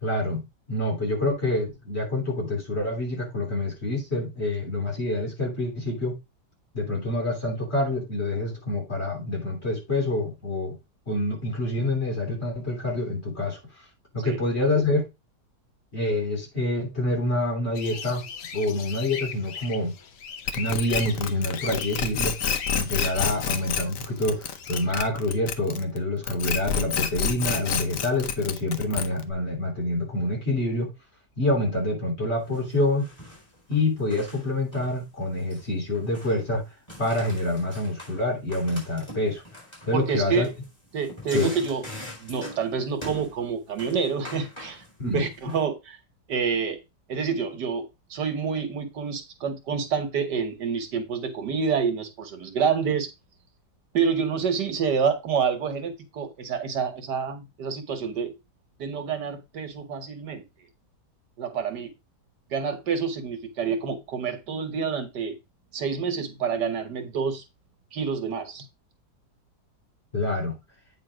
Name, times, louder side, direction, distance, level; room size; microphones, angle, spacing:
voice 1, 0.0-6.2 6.7-10.7 11.1-13.6 14.1-15.1 15.9-18.2 18.5-19.9 20.5-22.4 22.8-30.9 31.4-33.1 33.7-36.6 37.0-39.4 39.8-40.5 41.3-41.5 45.0-45.2 70.1-70.6, left 1 dB, 40° left, 3.5 m, -27 dB
sound 1, 17.7-24.9, left 6 dB, 85° left, 1.5 m, -39 dB
sound 2, 20.5-26.0 26.2-29.3, left 7 dB, 60° left, 1.1 m, -28 dB
sound 3, 32.5-32.7 33.0-34.5 34.7-35.7 35.9-36.5 36.9-38.2 38.5-42.7 43.0-43.4 43.8-44.9 45.3-45.7, left 1 dB, 15° left, 4.4 m, -43 dB
voice 2, 39.9-40.5 40.9-41.8 42.2-44.8 45.1-46.0 46.3-46.8 47.1-53.1 53.9-58.4 58.8-60.4 61.4-61.9 62.5-65.4 65.7-67.4 67.9-68.6, right 6 dB, 80° right, 1.9 m, -28 dB
8.7 x 3.8 x 5.0 m
omnidirectional pair, 1.8 m